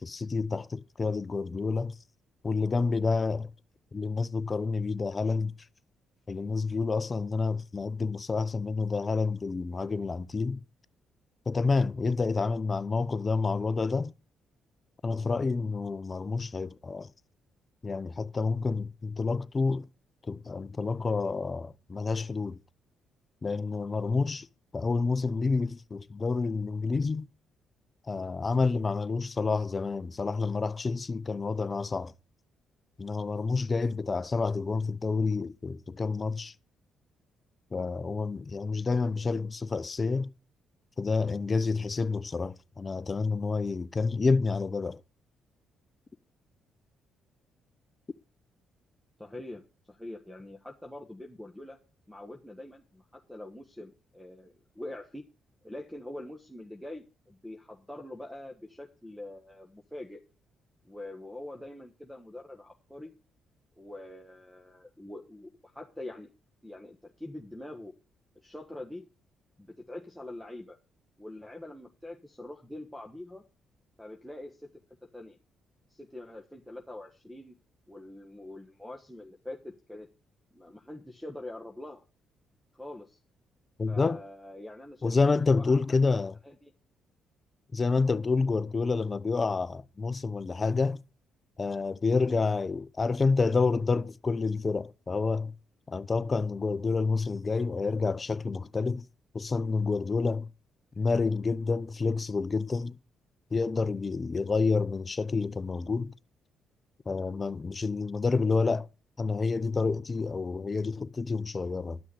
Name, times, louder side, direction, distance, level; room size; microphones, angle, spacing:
voice 1, 0.0-2.0 2.4-3.5 3.9-5.5 6.3-10.6 11.5-14.1 15.0-17.1 17.8-19.9 20.3-22.6 23.4-24.5 24.7-27.3 28.1-32.1 33.0-36.5 37.7-40.3 41.0-45.0 83.8-84.2 85.0-86.4 87.7-91.0 91.6-95.5 95.9-99.1 99.3-100.5 101.0-103.0 103.5-106.1 107.1-108.9 109.2-112.0, left 4 dB, 30° left, 0.5 m, -29 dB
voice 2, 49.2-51.8 52.1-55.2 55.6-60.2 60.8-63.1 63.8-66.3 66.6-67.9 68.4-69.0 69.6-70.8 71.2-73.4 74.0-74.7 75.1-75.4 75.9-77.6 77.9-80.1 80.5-82.0 82.7-83.2 83.9-86.2 86.4-86.7, left 1 dB, ahead, 1.3 m, -44 dB
11.5 x 6.2 x 6.9 m
cardioid pair, 90°, 0 cm